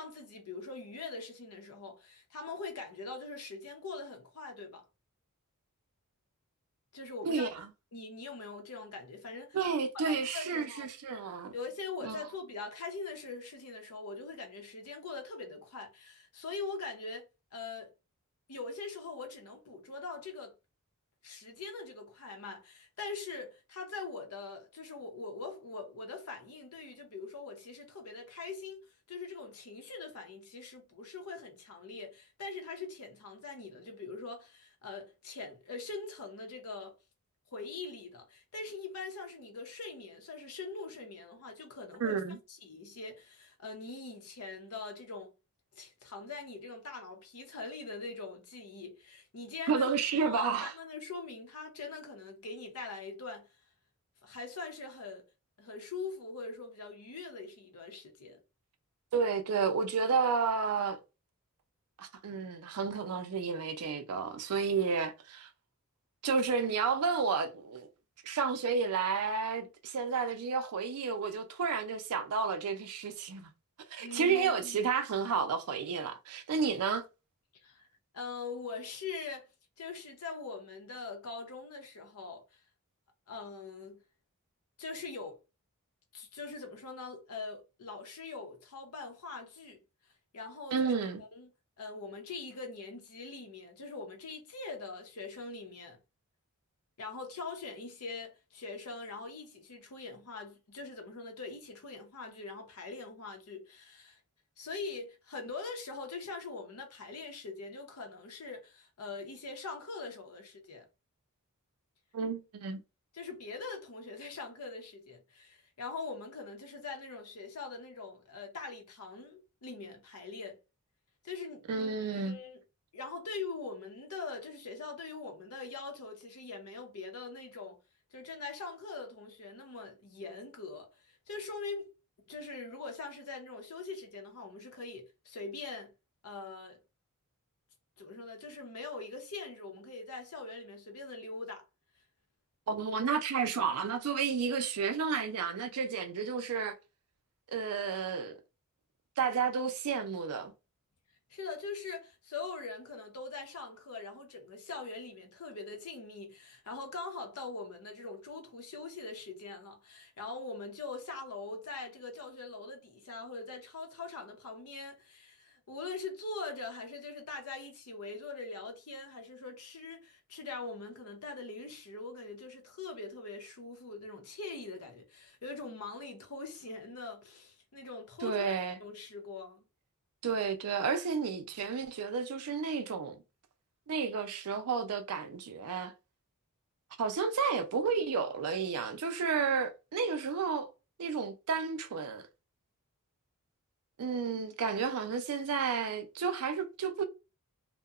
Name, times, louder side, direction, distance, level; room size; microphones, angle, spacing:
voice 1, 0.0-4.8 6.9-7.5 7.9-9.6 10.0-10.9 11.5-17.3 17.5-17.9 18.5-20.5 21.2-28.8 29.1-36.9 37.5-42.2 42.5-45.3 45.7-49.9 50.2-53.5 54.2-55.2 55.6-58.4 74.0-74.8 77.6-77.9 78.1-79.5 79.8-82.6 83.3-84.0 84.8-85.4 86.1-89.8 90.3-90.9 91.2-91.5 91.8-96.0 97.0-104.2 104.6-110.9 113.1-120.6 121.2-122.6 122.9-127.8 128.1-131.9 132.3-135.9 136.2-136.8 138.0-141.7 151.3-179.7, left 4 dB, 85° left, 0.7 m, -43 dB
voice 2, 7.2-7.7 9.5-11.5 12.0-12.2 42.0-42.4 49.7-50.7 59.1-61.0 62.0-65.5 66.2-67.9 68.2-73.5 73.9-77.0 90.7-91.2 112.1-112.8 121.7-122.4 142.7-146.7 147.5-148.4 149.2-150.5 178.2-178.8 180.2-183.2 183.9-185.9 187.0-190.7 191.0-192.2 194.0-197.0, right 5 dB, 90° right, 0.5 m, -31 dB
2.7 x 2.1 x 2.3 m
head